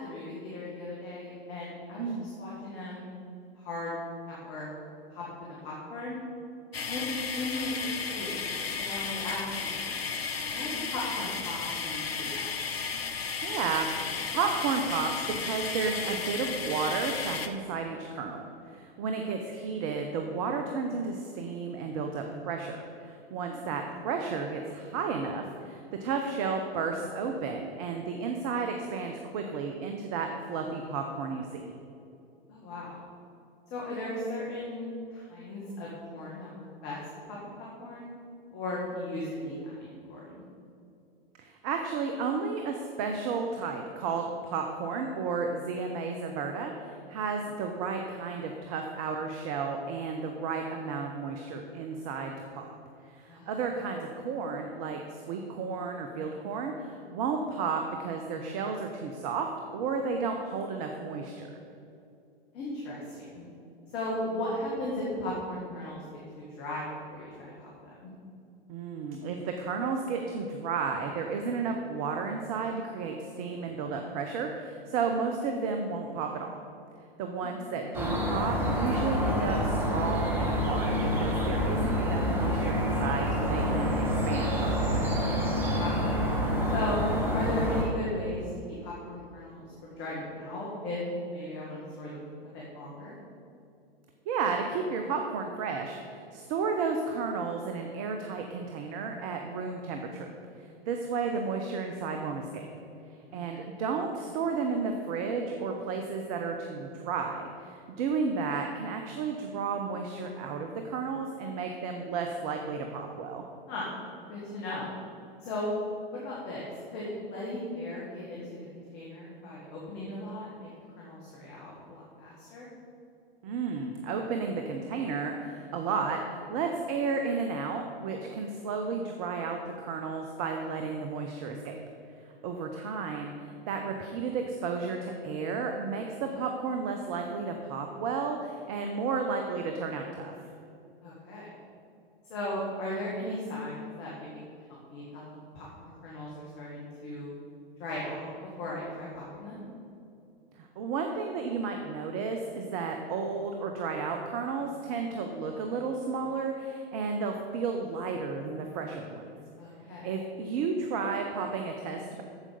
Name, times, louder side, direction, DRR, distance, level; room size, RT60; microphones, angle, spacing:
voice 1, 0.0-3.1 3.6-3.9 4.3-4.7 5.1-6.2 6.9-7.8 8.1-8.4 8.7-9.9 10.5-12.5 23.5-23.7 32.5-33.0 33.7-37.0 37.3-37.4 37.8-38.1 38.5-40.4 53.3-53.6 62.5-63.5 63.9-66.0 66.4-66.9 67.1-67.5 67.8-68.1 77.4-77.6 85.6-86.0 86.7-87.1 87.3-91.0 91.3-93.1 103.3-103.4 113.7-113.9 114.3-114.9 115.4-115.7 116.1-118.7 118.9-120.7 121.0-122.7 141.0-141.5 142.3-146.3 146.6-147.3 147.8-148.3 148.6-149.6 159.6-160.1, left 1 dB, 35° left, -5 dB, 2.0 m, -37 dB
voice 2, 2.0-2.3 13.4-22.7 23.0-31.7 41.4-52.6 53.1-59.5 59.7-61.5 68.7-76.6 77.2-85.0 94.3-100.3 100.6-102.7 103.3-113.4 123.4-126.2 126.5-131.8 132.4-140.3 150.6-159.3 160.0-162.2, right 5 dB, 40° right, 4 dB, 0.8 m, -33 dB
sound 1, 6.7-17.5, left 5 dB, 80° left, 0.8 m, -34 dB
sound 2, 77.9-87.8, equal, 5° right, 1.4 m, -27 dB
8.2 x 7.5 x 5.3 m, 2.6 s
figure-of-eight pair, 105°, 30 cm